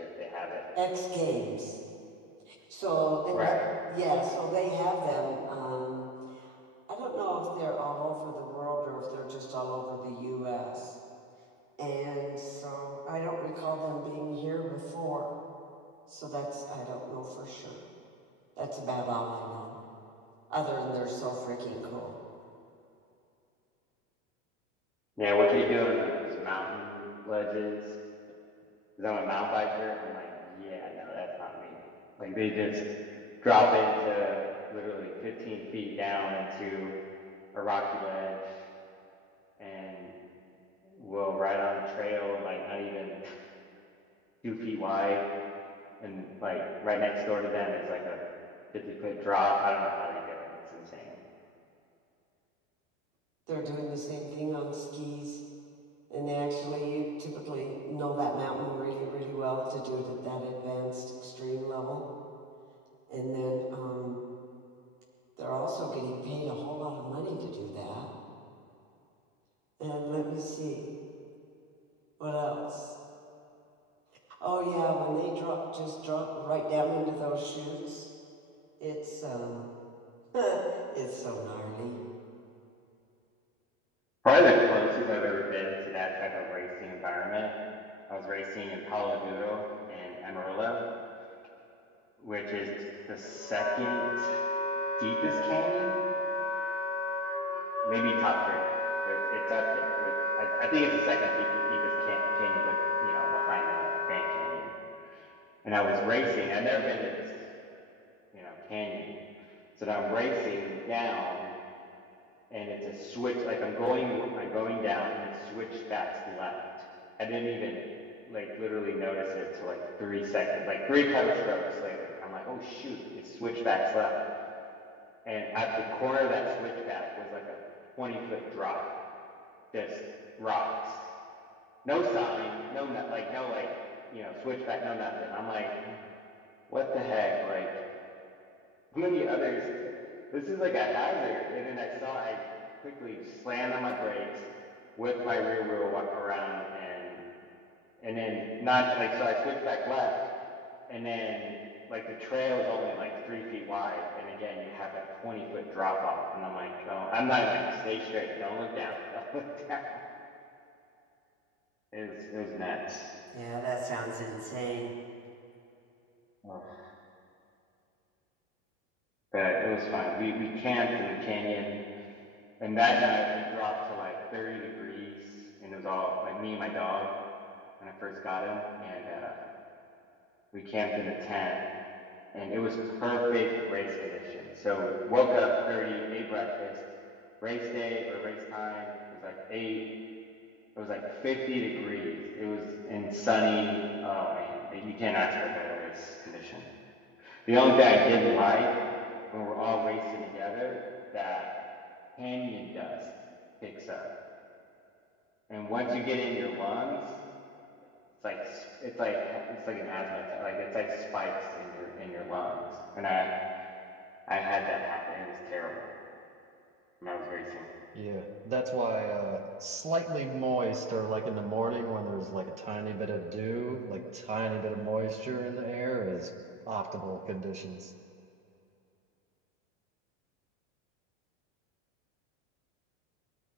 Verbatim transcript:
they have it. X Games. So, they, right. yeah, so they have them. Um, I don't know if they're all over the world or if they're just all over the U S And so I don't recall them being here before. So that's, I don't know for sure. That's about all I know. Other than they're so freaking cool. Yeah, what you're doing is mountain ledges. Because I'm a mountain biker. I'm like, yeah, no, that's not me. Like they just drop into literally fifteen feet down into a rocky ledge and we'll ride on a trail like not even two feet wide. And like right next door to them is like a fifty foot drop. I don't know how they do it. It's insane. They're doing the same thing on skis. And they actually typically know that mountain really, really well to do it at that advanced extreme level. And then um, they're also getting paid a whole lot of money to do that. And let me see. What else? Oh yeah, when they drop, just drop right down into those chutes, it's um, it's so gnarly. Probably the closest I've ever been to that type of racing environment. I was racing in Palo Duro in Amarillo, which is the second deepest canyon, maybe top three. It's, it's up there. I, I think it's the second deepest canyon, but you know, behind the Grand Canyon. And I was racing. I'd never been to this, you know, canyon. So now I'm racing down, and it's a switch. Like I'm going, I'm going down, and it switched back to left. I didn't even like literally notice it till like three seconds, like three pedal strokes later. I'm like, oh shoot, it switched back left. And at the corner of that switchback was like a twenty foot drop, just rocks. No sign, no, like, no, like, you know, switchback, no nothing. I'm like, what the heck? Like, how many others? This is like a hazard. And then I saw, I quickly slammed on my brakes, whipped my rear wheel around, and and then not like, so I switched back left, and then like the trail is only like three feet wide, and again you have a twenty foot drop off, and I'm like, oh, I'm not like, stay straight, don't look down, don't look down. It was, it was nuts. Yeah, that sounds insane. Oh. But it was fun. We we camped in the canyon, and that night it dropped to like thirty degrees, and it was all like me and my dog when I first got him, and uh, we camped in a tent, and it was perfect race conditions. So woke up thirty, ate breakfast, race day or race time it was like eight. It was like fifty degrees. It was and sunny. Oh man, you can't ask for a better race condition. The only thing I didn't like when we're all racing together, that canyon dust picks up, and once you get in your lungs, it's like it's like it's like an asthma attack. Like it's like spikes in your in your lungs, and I I had that happen. It was terrible when I was racing. Yeah, that's why uh, slightly moist, or like in the morning when there's like a tiny bit of dew, like tiny bit of moisture in the air, is optimal conditions.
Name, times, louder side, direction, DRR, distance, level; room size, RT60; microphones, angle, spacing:
voice 1, 0.0-0.6 3.3-3.6 25.2-27.9 29.0-31.8 32.2-32.8 33.4-34.4 34.7-36.9 37.5-38.6 39.6-40.1 40.8-43.4 44.4-45.2 46.0-48.2 48.7-51.2 84.2-87.5 88.1-90.8 92.2-92.7 93.1-94.5 95.0-96.0 97.8-98.7 99.1-104.7 105.1-105.3 105.6-107.2 108.3-109.1 109.8-111.5 112.5-116.6 117.2-117.8 118.3-124.1 125.2-127.6 128.0-128.8 129.7-130.0 130.4-131.0 131.8-133.7 134.1-136.0 136.7-137.7 138.9-139.9 140.3-142.4 142.8-144.3 145.0-147.2 148.0-150.1 150.9-151.5 151.9-160.0 161.9-163.1 166.4-166.9 169.3-172.0 172.6-175.2 175.6-177.1 177.8-179.4 180.5-181.6 182.3-186.8 187.4-188.9 189.2-189.8 190.8-196.6 197.2-198.7 199.3-200.8 201.1-201.5 202.2-203.0 203.6-204.1 205.5-207.0 208.2-212.6 212.9-213.3 214.3-215.9 217.0-217.7, left 2 dB, 5° left, -7 dB, 2.0 m, -31 dB
voice 2, 0.7-1.8 2.5-3.5 3.9-6.5 6.9-10.9 11.8-15.3 16.1-17.8 18.6-19.7 20.5-22.2 53.5-55.4 56.1-62.0 63.1-64.2 65.4-68.1 69.8-70.9 72.2-72.9 74.4-78.1 78.8-79.7 80.3-82.0 163.3-164.9, right 2 dB, 65° right, -5 dB, 4.5 m, -34 dB
Wind instrument woodwind instrument, 92.9-104.6, left 2 dB, 20° left, 2.7 m, -31 dB
voice 3, 217.9-226.3 226.7-227.9, right 3 dB, 20° right, 6 dB, 1.1 m, -33 dB
23.0 x 11.0 x 5.3 m, 2.7 s
supercardioid pair, 150°, 35 cm